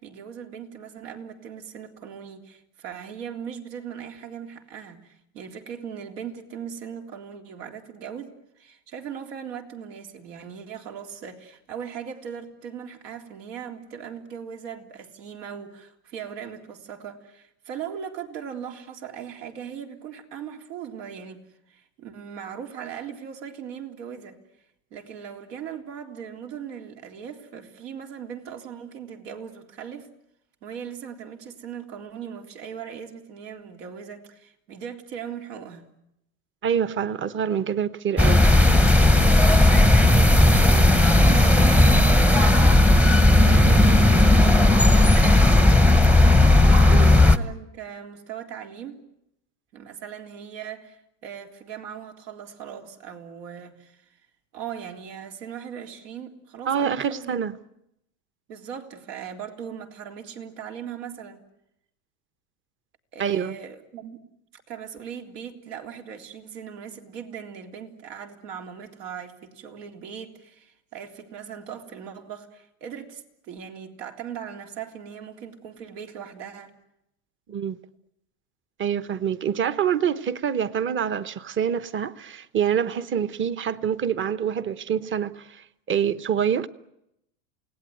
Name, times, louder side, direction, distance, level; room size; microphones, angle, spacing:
voice 1, 0.0-21.4 21.7-24.4 24.9-30.1 30.6-35.9 40.4-42.8 43.4-45.6 46.6-49.0 49.7-54.0 54.5-57.4 58.5-61.4 63.1-64.2 64.7-76.7, right 8 dB, 75° right, 3.7 m, -39 dB
voice 2, 36.6-38.4 46.9-47.2 56.7-57.6 63.2-63.6 77.5-77.8 78.8-86.7, right 8 dB, 25° right, 1.1 m, -26 dB
sound 1, 38.2-47.4, left 2 dB, 5° right, 0.9 m, -15 dB
28.5 x 18.5 x 9.4 m
supercardioid pair, 115°, 47 cm